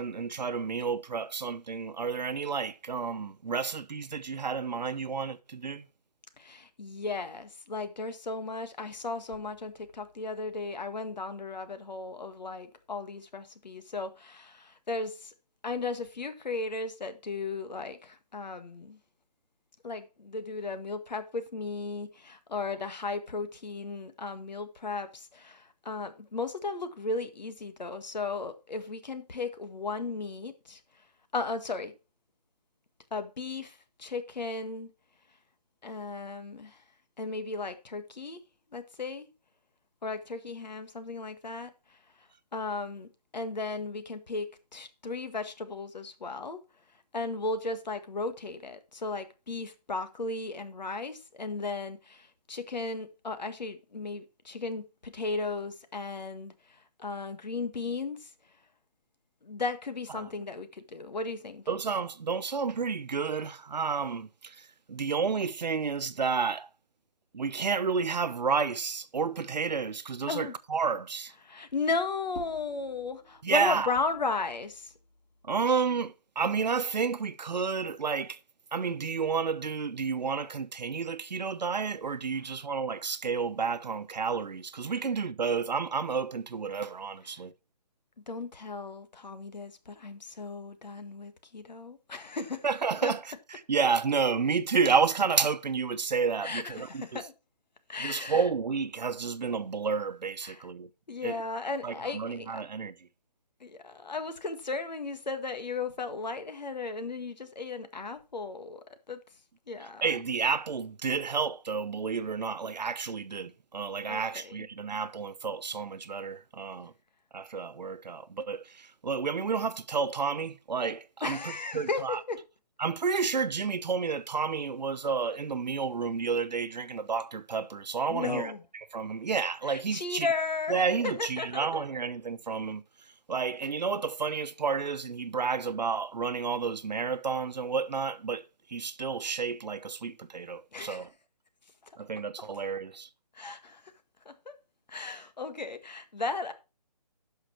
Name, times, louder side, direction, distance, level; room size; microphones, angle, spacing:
voice 1, 0.0-5.9 60.1-60.3 61.7-66.7 67.3-71.3 73.4-73.9 75.4-78.4 78.7-87.5 92.6-97.2 98.0-100.9 101.2-101.4 101.8-102.9 110.0-116.9 117.3-122.2 122.8-130.3 130.7-141.1 142.0-143.1, right 5 dB, 85° right, 1.0 m, -31 dB
voice 2, 6.4-15.3 15.6-19.0 19.8-31.0 31.3-31.9 33.1-34.9 35.8-36.8 37.2-38.4 38.7-39.3 40.0-42.3 42.5-44.5 44.7-46.6 47.1-58.3 59.4-61.6 70.3-70.5 71.4-74.9 88.3-92.6 93.0-93.1 96.4-97.3 97.9-98.4 100.4-100.6 101.1-102.6 103.6-108.8 109.1-109.2 109.7-110.2 114.1-114.6 121.2-122.4 128.1-128.6 129.7-131.9 140.7-141.1 143.3-143.8 144.3-144.6 144.9-146.5, left 3 dB, 85° left, 1.9 m, -35 dB
11.5 x 5.8 x 4.5 m
hypercardioid pair, 175°, 21 cm